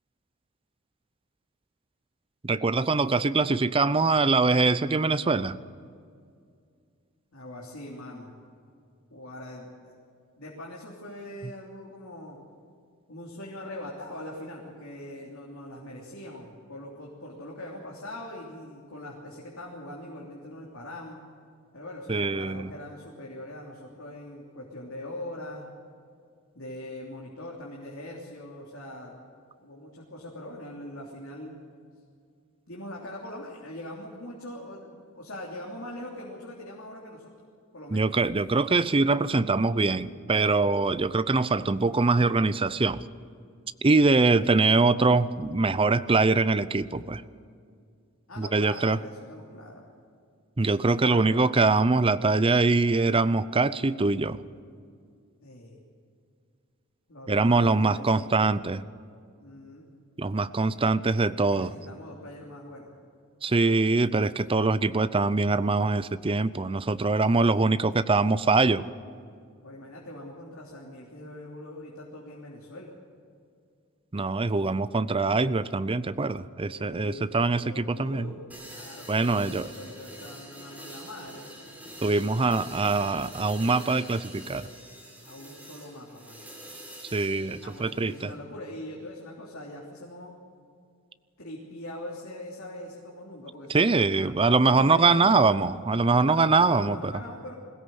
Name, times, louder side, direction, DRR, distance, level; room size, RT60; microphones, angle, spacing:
voice 1, 2.4-5.6 22.1-22.7 37.9-43.0 43.8-47.2 48.4-49.0 50.6-54.4 57.3-58.8 60.2-61.7 63.4-68.9 74.1-78.3 79.1-79.7 82.0-84.7 87.1-88.3 93.7-97.1, right 3 dB, 25° right, 14 dB, 0.6 m, -23 dB
voice 2, 7.3-8.3 9.1-10.0 10.4-12.4 13.1-21.2 21.7-25.7 26.5-29.1 29.6-31.5 32.7-37.3 37.7-38.0 48.3-49.9 51.0-51.4 55.4-55.8 57.1-58.3 59.4-59.8 61.4-62.9 67.2-67.8 69.6-72.9 76.6-77.3 77.6-78.4 78.7-81.5 85.2-86.4 87.5-90.4 91.4-94.3 94.7-95.5 96.2-97.5, left 1 dB, 70° left, -3 dB, 3.2 m, -42 dB
sound 1, 78.5-88.3, equal, 5° right, 5.2 m, -45 dB
21.5 x 17.0 x 7.9 m, 2.3 s
head